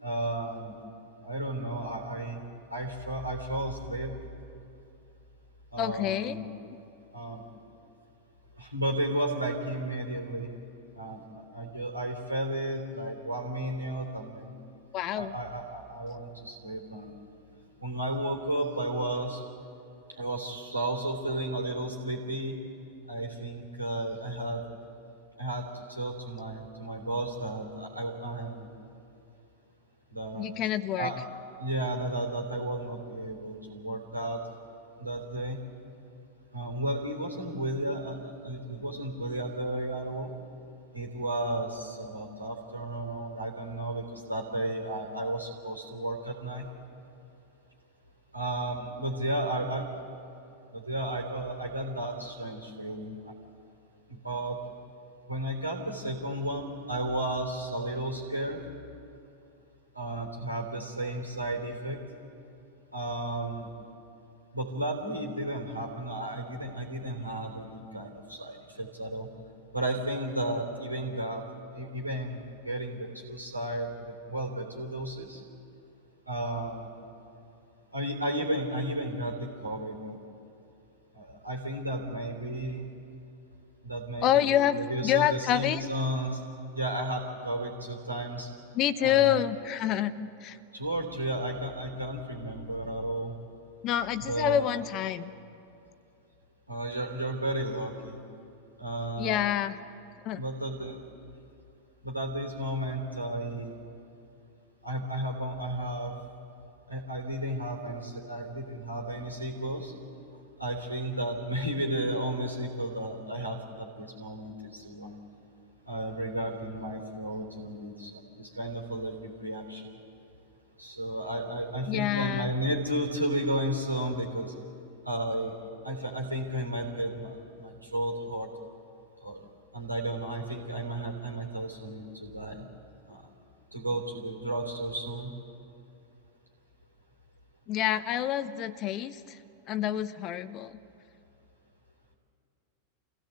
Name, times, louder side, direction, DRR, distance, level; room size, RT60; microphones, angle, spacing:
voice 1, 0.0-0.7 1.2-2.4 2.7-4.1 5.7-6.5 7.1-7.4 8.6-10.5 11.0-14.5 15.2-17.1 17.8-19.4 20.2-22.6 23.1-24.6 25.4-28.7 30.1-30.5 31.0-31.2 31.6-34.4 35.0-35.6 36.5-40.3 40.9-46.7 48.3-49.9 50.7-53.2 54.1-54.6 55.3-58.6 59.9-62.0 62.9-63.7 64.5-69.3 69.7-71.4 71.7-75.4 76.3-76.9 77.9-80.2 81.2-82.8 83.8-86.4 86.7-88.5 89.0-89.4 90.7-93.4 94.2-94.8 96.7-98.2 98.8-99.4 100.4-101.0 102.0-103.8 104.8-106.1 106.9-109.9 110.6-115.2 115.9-120.0 120.8-124.5 125.0-125.5 125.8-128.5 129.2-129.4 129.7-132.7 133.1-133.2 133.7-135.3, right 1 dB, 85° right, 1 dB, 3.4 m, -33 dB
voice 2, 5.8-6.4 14.9-15.4 30.3-31.1 84.2-85.8 88.7-90.6 93.8-95.3 99.2-99.8 100.2-100.4 121.9-122.5 137.7-139.4 139.7-140.8, left 11 dB, 35° left, 14 dB, 0.8 m, -27 dB
27.0 x 16.5 x 8.0 m, 2.7 s
figure-of-eight pair, 90°, 0 cm